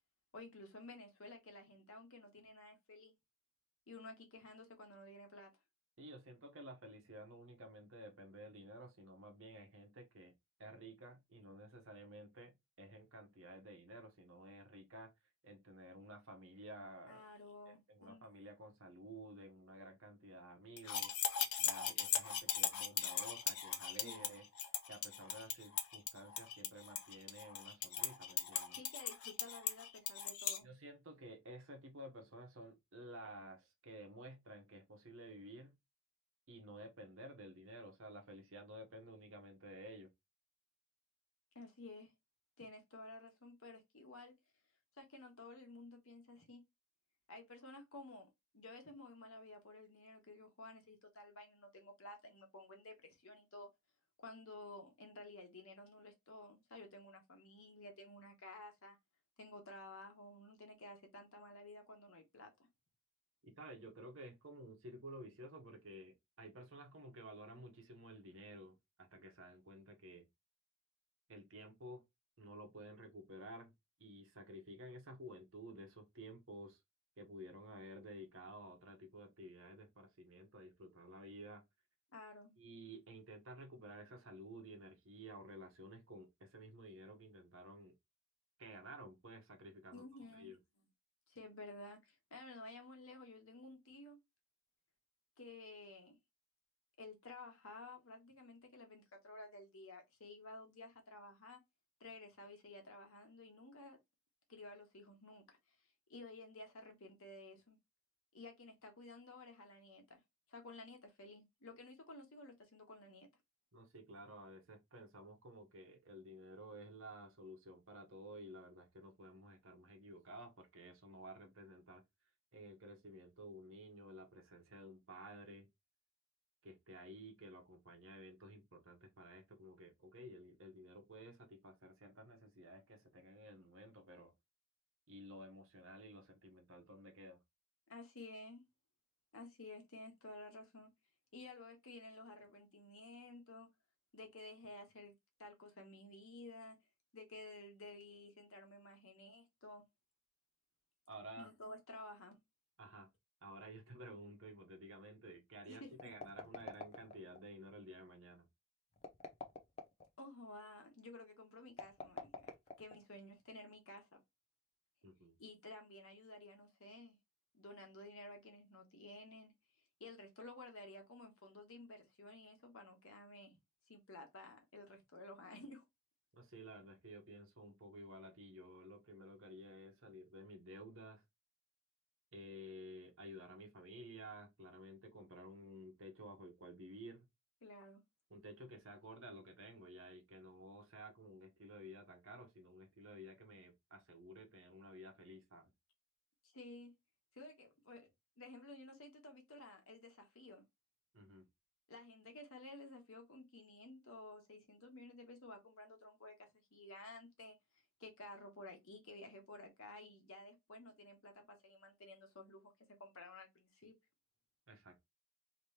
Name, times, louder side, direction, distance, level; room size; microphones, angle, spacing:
voice 1, 0.3-3.1 3.9-5.5 17.1-18.3 24.0-24.3 28.8-30.7 41.5-42.1 42.6-44.3 45.0-46.6 47.3-53.7 54.2-59.0 59.4-62.7 82.1-82.6 89.9-90.5 91.3-94.2 95.4-96.2 97.0-101.6 102.0-104.0 104.5-105.8 106.1-107.8 108.3-110.2 110.5-113.3 137.9-138.6 139.3-140.9 141.3-143.7 144.1-146.8 147.1-149.9 151.4-152.4 155.7-156.1 160.2-162.5 162.8-164.2 165.4-167.2 167.5-169.5 170.0-173.5 173.9-175.8 187.6-188.0 196.5-196.9 197.3-198.1 198.4-200.6 201.9-207.6 208.0-212.7 213.0-213.9, left 2 dB, 70° left, 1.1 m, -54 dB
voice 2, 6.0-10.3 10.6-15.1 15.4-17.2 17.6-21.1 21.6-24.5 24.9-28.8 30.6-35.8 36.5-40.1 63.4-70.3 71.3-72.0 72.4-73.7 74.0-76.8 77.2-81.6 82.6-87.9 88.6-90.0 90.3-90.6 113.7-122.0 122.5-125.7 126.6-134.3 135.1-137.4 151.1-151.5 152.8-153.1 153.4-158.5 165.0-165.3 176.3-181.2 182.3-187.3 188.3-195.7 201.1-201.5 214.7-215.0, right 1 dB, 60° right, 1.0 m, -53 dB
sound 1, 20.8-30.6, left 9 dB, 85° left, 0.7 m, -39 dB
sound 2, 155.9-157.4 158.9-160.1 161.7-163.2, left 3 dB, 30° left, 0.5 m, -48 dB
3.0 x 2.9 x 3.3 m
head